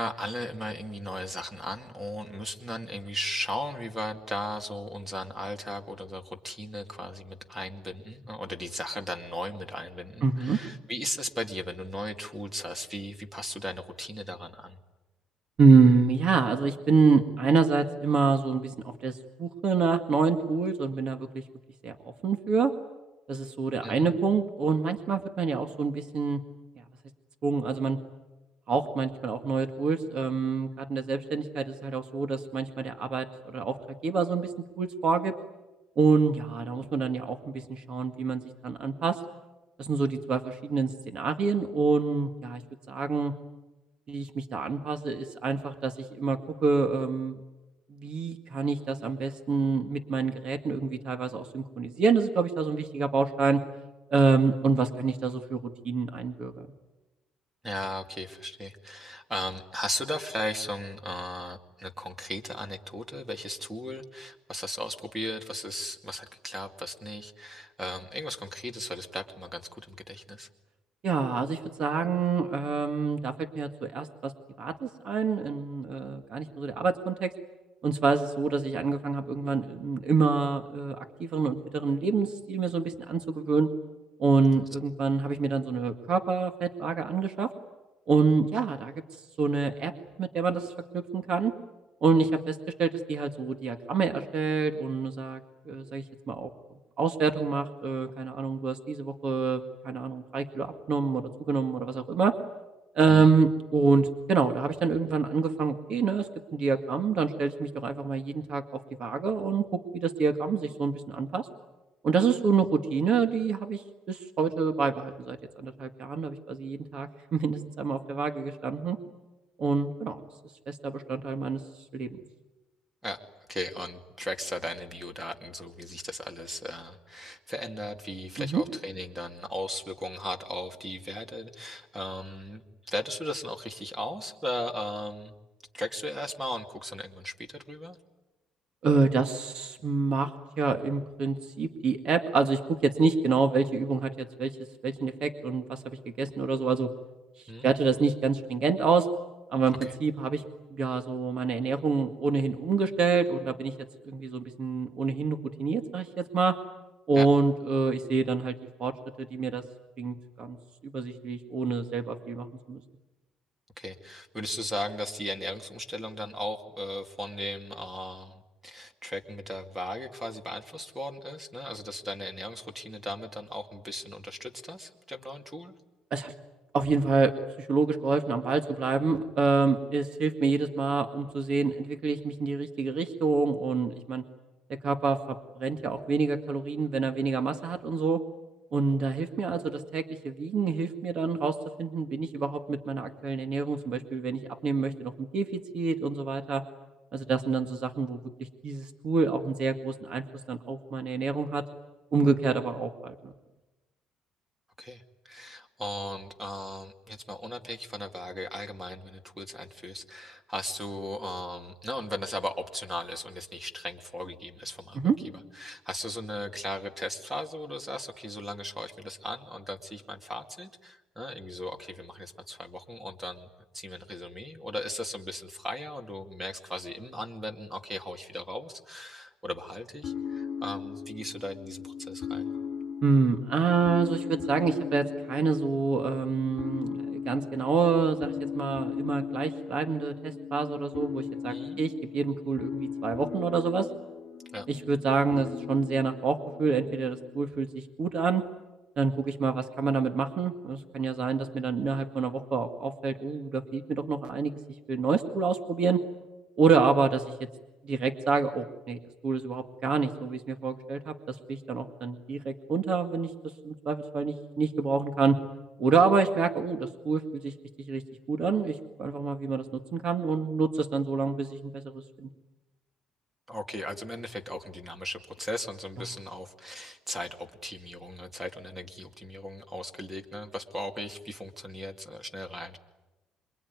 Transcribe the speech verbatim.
alle immer irgendwie neue Sachen an und müssen dann irgendwie schauen, wie wir da so unseren Alltag oder unsere Routine quasi mit einbinden, ne, oder die Sache dann neu mit einbinden. Mhm. Wie ist das bei dir, wenn du neue Tools hast? Wie wie passt du deine Routine daran an? Hm, ja, also ich bin einerseits immer so ein bisschen auf der Suche nach neuen Tools und bin da wirklich, wirklich sehr offen für. Das ist so der eine Mhm. Punkt. Und manchmal wird man ja auch so ein bisschen, ja, was heißt gezwungen? Also, man braucht manchmal auch neue Tools. Ähm, grad in der Selbstständigkeit ist es halt auch so, dass manchmal der Arbeit oder Auftraggeber so ein bisschen Tools vorgibt. Und ja, da muss man dann ja auch ein bisschen schauen, wie man sich dran anpasst. Das sind so die zwei verschiedenen Szenarien und ja, ich würde sagen, wie ich mich da anpasse, ist einfach, dass ich immer gucke, ähm, wie kann ich das am besten mit meinen Geräten irgendwie teilweise auch synchronisieren. Das ist, glaube ich, da so ein wichtiger Baustein. Ähm, und was kann ich da so für Routinen einbürgern? Ja, okay, verstehe. Ähm, hast du da vielleicht so 'n äh, 'ne konkrete Anekdote? Welches Tool? Was hast du ausprobiert? Was ist was hat geklappt, was nicht? Ähm, irgendwas Konkretes, weil das bleibt immer ganz gut im Gedächtnis. Ja, also ich würde sagen, ähm, da fällt mir ja zuerst was Privates ein, in, äh, gar nicht mehr so der Arbeitskontext. Und zwar ist es so, dass ich angefangen habe, irgendwann 'n immer, äh, aktiveren und fitteren Lebensstil mir so ein bisschen anzugewöhnen. Und irgendwann habe ich mir dann so eine Körperfettwaage angeschafft. Und ja, da gibt's so eine App, mit der man das verknüpfen kann. Und ich habe festgestellt, dass die halt so Diagramme erstellt und sagt, äh, sage ich jetzt mal, auch Auswertung macht, äh, keine Ahnung, du hast diese Woche, keine Ahnung, drei Kilo abgenommen oder zugenommen oder was auch immer. Mhm. Ähm, und genau, da habe ich dann irgendwann angefangen, okay, ne, es gibt ein Diagramm, dann stelle ich mich doch einfach mal jeden Tag auf die Waage und gucke, wie das Diagramm sich so ein bisschen anpasst. Und das ist so eine Routine, die habe ich bis heute beibehalten. Seit jetzt anderthalb Jahren habe ich quasi jeden Tag mindestens einmal auf der Waage gestanden. Und genau, das ist fester Bestandteil meines Lebens. Ja, okay, und trackst da deine Biodaten, so wie sich das alles, äh, verändert, wie vielleicht Mhm. auch Training dann Auswirkungen hat auf die Werte. Ähm, wertest du das dann auch richtig aus oder, ähm, trackst du erst mal und guckst dann irgendwann später drüber? Äh, das macht ja im Prinzip die App. Also, ich gucke jetzt nicht genau, welche Übung hat jetzt welches welchen Effekt und was habe ich gegessen oder so. Also, ich Mhm, werte das nicht ganz stringent aus, aber im okay. Prinzip habe ich ja so meine Ernährung ohnehin umgestellt und da bin ich jetzt irgendwie so ein bisschen ohnehin routiniert, sage ich jetzt mal. Ja. Und, äh, ich sehe dann halt die Fortschritte, die mir das bringt, ganz übersichtlich, ohne selber viel machen zu müssen. Okay. Würdest du sagen, dass die Ernährungsumstellung dann auch, äh, von dem, ähm, Tracken mit der Waage quasi beeinflusst worden ist, ne? Also, dass du deine Ernährungsroutine damit dann auch ein bisschen unterstützt hast mit dem neuen Tool? Es hat auf jeden Fall psychologisch geholfen, am Ball zu bleiben. Ähm, es hilft mir jedes Mal, um zu sehen, entwickle ich mich in die richtige Richtung und ich meine, der Körper verbrennt ja auch weniger Kalorien, wenn er weniger Masse hat und so. Und da hilft mir also das tägliche Wiegen, hilft mir dann rauszufinden, bin ich überhaupt mit meiner aktuellen Ernährung, zum Beispiel, wenn ich abnehmen möchte, noch im Defizit und so weiter. Also das sind dann so Sachen, wo wirklich dieses Tool auch einen sehr großen Einfluss dann auf meine Ernährung hat, umgekehrt aber auch halt. Ne? Okay. Und, ähm, jetzt mal unabhängig von der Waage, allgemein, wenn du Tools einführst, hast du, ähm ne, und wenn das aber optional ist und jetzt nicht streng vorgegeben ist vom Mhm. Arbeitgeber, hast du so eine klare Testphase, wo du sagst: „Okay, so lange schaue ich mir das an und dann ziehe ich mein Fazit“, ne? Irgendwie so: „Okay, wir machen jetzt mal zwei Wochen und dann ziehen wir ein Resümee“? Oder ist das so ein bisschen freier und du merkst quasi im Anwenden: „Okay, haue ich wieder raus oder behalte ich?“ Ähm, wie gehst du da in diesen Prozess rein? Hm, also, ich würde sagen, ich habe da jetzt keine so, ähm, ganz genaue, sage ich jetzt mal, immer gleichbleibende Testphase oder so, wo ich jetzt sage: „Okay, ich Mhm. gebe jedem Tool irgendwie zwei Wochen“ oder sowas. Ja. Ich würde sagen, es ist schon sehr nach Bauchgefühl. Entweder das Tool fühlt sich gut an, dann gucke ich mal, was kann man damit machen. Es kann ja sein, dass mir dann innerhalb von einer Woche auch auffällt: „Oh, da fehlt mir doch noch einiges, ich will 'n neues Tool ausprobieren.“ Oder aber, dass ich jetzt direkt sage: „Oh, nee, das Tool ist überhaupt gar nicht so, wie ich es mir vorgestellt habe.“ Das fliege ich dann auch dann direkt runter, wenn ich das im Zweifelsfall nicht nicht gebrauchen kann. Oder aber ich merke: „Oh, das Tool fühlt sich richtig, richtig gut an.“ Ich gucke einfach mal, wie man das nutzen kann und nutze es dann so lange, bis ich ein besseres finde. Okay, also im Endeffekt auch ein dynamischer Prozess und so ein bisschen auf Zeitoptimierung, ne, Zeit und Energieoptimierung ausgelegt, ne? Was brauche ich? Wie funktioniert's? Äh, schnell rein.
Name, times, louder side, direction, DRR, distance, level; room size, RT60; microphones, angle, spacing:
voice 1, 0.0-14.8 23.8-24.2 57.6-70.5 84.5-84.7 103.1-103.4 123.0-123.2 123.5-135.3 135.7-138.0 147.5-147.7 149.8-149.9 157.2-157.3 163.8-175.7 204.8-215.1 215.5-223.5 223.7-232.5 241.5-241.8 244.5-244.7 273.5-282.8, left 1 dB, 10° right, 7 dB, 2.3 m, -37 dB
voice 2, 10.2-10.6 15.6-18.7 19.0-21.4 21.8-22.7 23.3-26.4 27.4-28.0 28.7-33.7 34.0-35.3 36.0-39.2 39.8-42.6 42.9-43.3 44.1-47.4 47.9-53.6 54.1-56.7 71.0-74.3 74.6-77.3 77.8-83.7 84.2-87.5 88.1-88.9 89.4-89.9 90.2-91.5 92.0-95.4 95.7-96.5 97.0-102.3 103.0-111.5 112.0-113.8 114.1-119.0 119.6-120.2 120.7-121.6 121.9-122.2 128.4-128.6 138.8-140.3 140.6-144.5 144.8-146.9 147.6-149.1 149.5-150.4 150.7-153.7 154.0-156.5 157.1-158.5 158.8-158.9 159.2-159.6 160.0-160.6 160.8-162.8 176.1-176.3 176.7-177.3 177.6-184.2 184.8-188.2 188.7-196.6 197.1-198.2 198.6-201.6 202.1-203.3 215.0-215.2 233.0-243.9 244.7-248.4 249.0-254.5 254.9-256.0 256.6-257.3 257.8-263.3 263.6-265.4 265.8-267.5 267.8-268.0 268.3-272.3, right 4 dB, 45° right, 7 dB, 2.0 m, -27 dB
sound 1, 230.0-247.5, left 7 dB, 50° left, 2.7 m, -38 dB
27.5 x 22.5 x 9.6 m, 1.1 s
cardioid pair, 150°, 2 cm